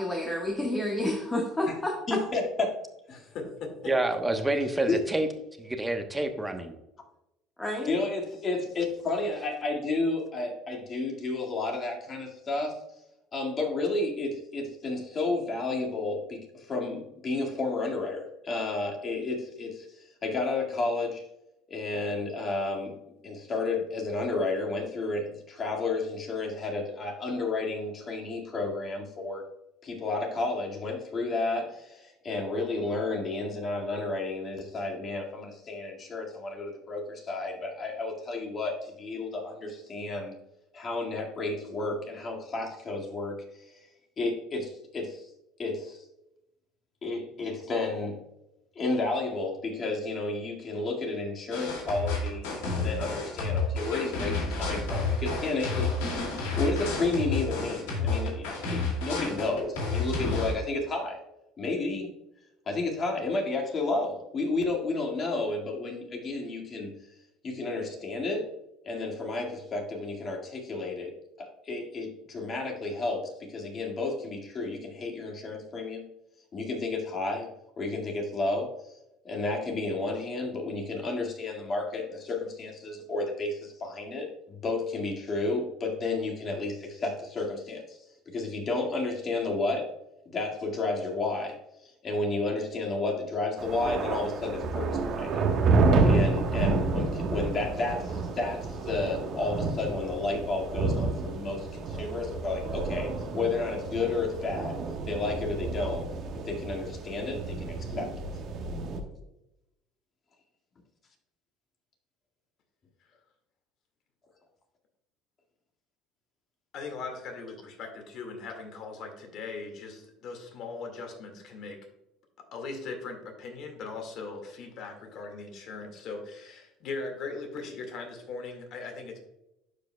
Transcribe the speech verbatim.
later, we could hear you. Yeah, I was waiting for the tape. You could hear the tape running. Right. You know, it's it's it's funny. I, I do I, I do do a lot of that kind of stuff. Um, but really, it's it's been so valuable be, from being a former underwriter. Uh, it, it's it's I got out of college and um, and started as an underwriter. Went through it. Travelers Insurance had an underwriting trainee program for people out of college. Went through that and really learned the ins and outs of underwriting. And then decided, man, if I'm going to stay in insurance, I want to go to the broker side. But I, I will tell you what, to be able to understand how net rates work and how class codes work, it it's it's it's it, it's been invaluable, because you know you can look at an insurance policy and then understand, okay, where does rate coming from? Because again, it, it, what does the premium even mean? I mean, it, it, nobody knows. You look and you're like, I think it's high. Maybe I think it's high. It might be actually low. We we don't we don't know. But when again you can you can understand it. And then from my perspective, when you can articulate it, it, it dramatically helps, because again, both can be true. You can hate your insurance premium and you can think it's high, or you can think it's low, and that can be in one hand. But when you can understand the market, the circumstances, or the basis behind it, both can be true, but then you can at least accept the circumstance. Because if you don't understand the what, that's what drives your why. And when you understand the what that drives the why, then all of a sudden it's purpose behind it. And, and when, when that that's that's the all of a sudden when the light bulb goes on for most consumers, they're like, okay, whether or not it's good or it's bad, they like it or they don't, if they can understand it, they can accept it. I think a lot of it's got to do with perspective too, and having calls like today, just those small adjustments can make at least a different opinion, but also feedback regarding the insurance. So Gary, I greatly appreciate your time this morning. I, I think it's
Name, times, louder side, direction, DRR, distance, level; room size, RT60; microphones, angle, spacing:
voice 1, 0.0-2.2 7.6-7.9, left 1 dB, 15° left, -1 dB, 1.4 m, -30 dB
voice 2, 2.1-2.7 4.9-5.0 7.9-12.7 13.3-16.2 16.7-19.7 20.2-21.1 21.7-22.9 23.2-25.2 25.6-29.4 30.0-31.6 32.3-36.2 36.6-37.0 37.3-38.7 39.0-39.3 39.9-40.3 40.8-43.3 44.2-44.6 44.9-45.0 45.6-45.7 47.0-48.1 48.8-52.4 52.8-54.3 54.6-55.9 56.5-61.1 61.6-62.1 62.7-66.9 67.6-68.4 68.9-71.1 71.7-72.1 72.3-73.2 73.5-76.0 76.5-77.5 77.8-78.7 79.3-82.0 82.3-83.5 83.8-84.2 84.6-86.7 87.0-87.8 88.3-89.8 90.3-91.5 92.0-94.9 95.2-95.3 96.0-98.0 98.4-98.6 98.8-101.6 102.0-103.1 103.3-104.7 105.1-106.0 106.5-107.4 107.7-108.1, left 3 dB, 40° left, 0 dB, 1.9 m, -31 dB
voice 3, 3.1-3.9 116.7-121.8 122.5-129.2, left 4 dB, 60° left, 4 dB, 1.9 m, -39 dB
voice 4, 3.9-5.3 5.6-6.7, right 2 dB, 10° right, 6 dB, 1.0 m, -28 dB
sound 1, 51.5-60.5, left 3 dB, 85° left, 2.3 m, -30 dB
sound 2, 93.6-109.0, right 3 dB, 55° right, 1.2 m, -29 dB
12.0 x 5.0 x 2.3 m, 0.89 s
supercardioid pair, 90°, 0 cm